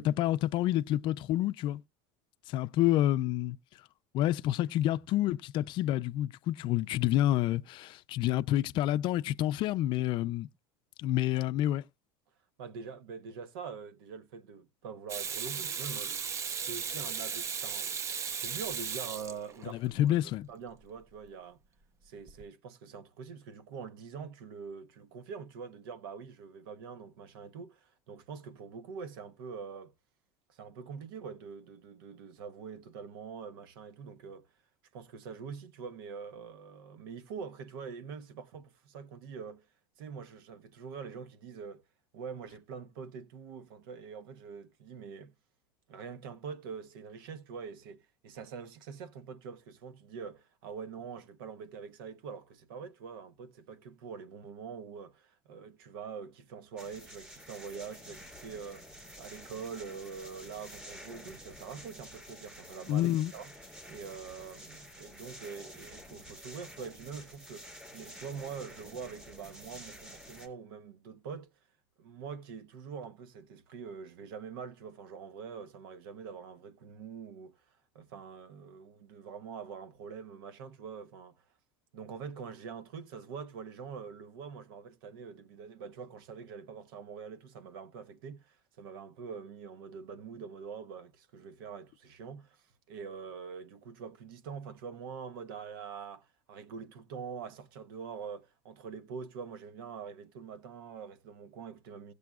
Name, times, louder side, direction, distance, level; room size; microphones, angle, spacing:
voice 1, 0.0-1.8 2.5-3.6 4.1-10.5 11.0-11.8 19.7-20.5 62.9-63.3, left 13 dB, 45° left, 0.4 m, -28 dB
voice 2, 12.6-16.2 16.6-18.0 18.4-20.1 20.5-21.6 22.0-29.9 30.5-34.5 34.9-39.7 40.0-41.8 42.1-45.3 45.9-71.5 72.0-77.5 77.9-81.3 81.9-102.1, right 6 dB, 90° right, 1.0 m, -44 dB
Water tap faucet / Sink (filling or washing), 15.1-19.9 22.3-22.4, right 6 dB, 25° right, 0.5 m, -36 dB
sound 1, 56.8-70.5, equal, 10° right, 3.6 m, -50 dB
17.5 x 6.7 x 2.4 m
supercardioid pair, 145°, 12 cm